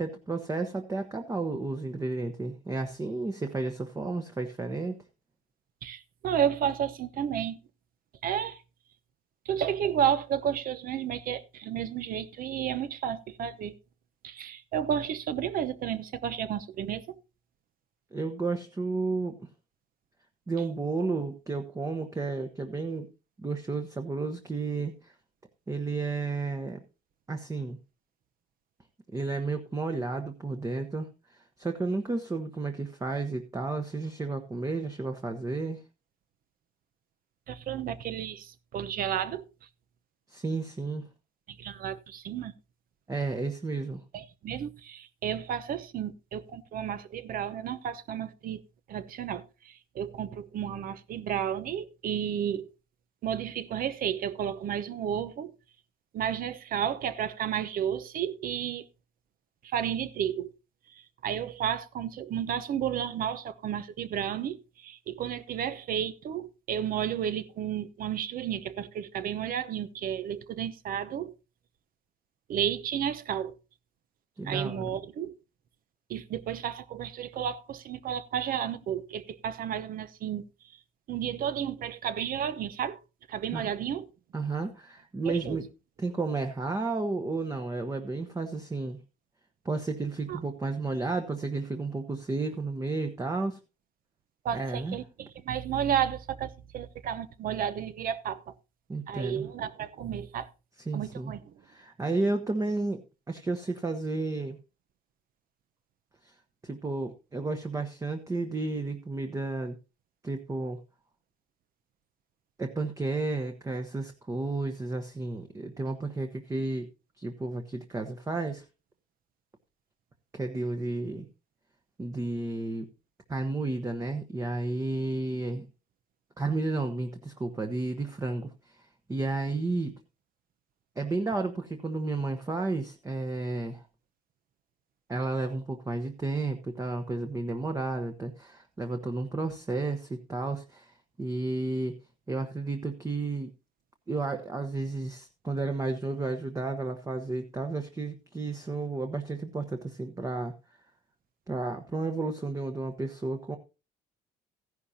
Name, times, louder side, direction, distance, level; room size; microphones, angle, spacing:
voice 1, 0.0-5.0 18.1-19.5 20.5-23.1 23.4-25.1 25.7-26.8 27.3-27.8 29.1-35.8 40.3-41.1 43.1-44.0 74.4-75.0 83.5-83.7 84.3-85.7 86.0-89.0 89.6-93.6 94.5-95.0 98.9-99.4 100.8-101.3 101.6-104.6 106.2-106.3 106.6-109.8 110.2-110.8 112.6-116.9 117.2-118.7 120.3-121.3 122.0-122.9 123.3-125.7 126.4-129.9 131.0-133.8 135.1-142.0 142.3-143.5 144.1-150.5 151.5-153.6, right 3 dB, 20° right, 1.1 m, -32 dB
voice 2, 5.8-7.6 8.2-8.6 9.5-13.7 14.2-17.0 37.5-39.5 41.6-42.5 44.1-48.6 48.9-49.4 49.9-52.7 53.2-55.5 56.1-58.8 59.7-60.5 61.2-64.6 64.8-71.3 72.5-73.6 74.5-75.3 76.1-80.4 81.1-83.0 83.3-84.0 85.3-85.6 90.3-90.4 94.4-98.4 99.1-100.5 100.9-101.4, right 9 dB, 60° right, 0.9 m, -32 dB
14.5 x 11.0 x 2.8 m
cardioid pair, 110°, 17 cm